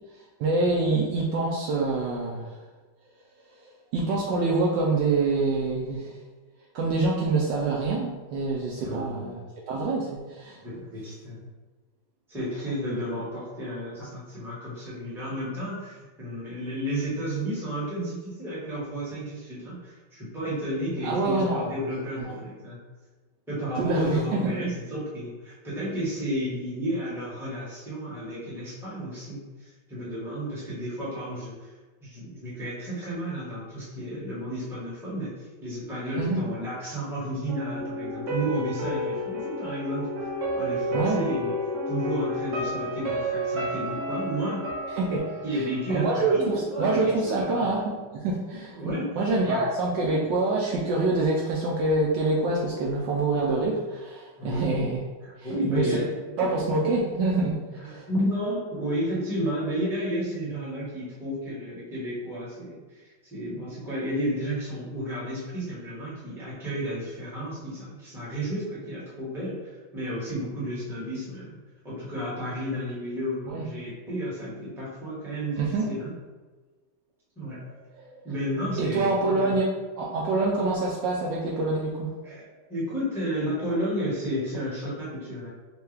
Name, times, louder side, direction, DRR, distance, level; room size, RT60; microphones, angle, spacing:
voice 1, 0.4-2.5 3.9-6.1 6.7-10.6 21.0-21.7 23.8-24.5 36.2-36.4 40.9-41.2 45.0-45.4 45.9-48.0 48.2-55.0 55.7-56.0 56.4-57.6 57.8-58.1 73.5-73.7 75.6-75.9 78.0-78.1 78.8-79.7 80.0-82.2, right 3 dB, 75° right, -3 dB, 1.1 m, -26 dB
voice 2, 8.8-9.5 10.6-11.4 12.3-22.8 23.5-31.7 32.0-40.3 40.6-41.5 41.9-44.6 45.4-47.6 48.7-49.1 49.4-49.7 54.4-54.6 55.2-56.3 57.8-71.6 71.8-76.1 77.3-77.6 78.2-79.5 82.2-85.5, equal, ahead, -9 dB, 1.0 m, -32 dB
sound 1, 37.5-46.5 46.8-46.9, equal, 60° right, 1.2 m, -31 dB
4.5 x 2.2 x 3.3 m, 1.3 s
omnidirectional pair, 2.2 m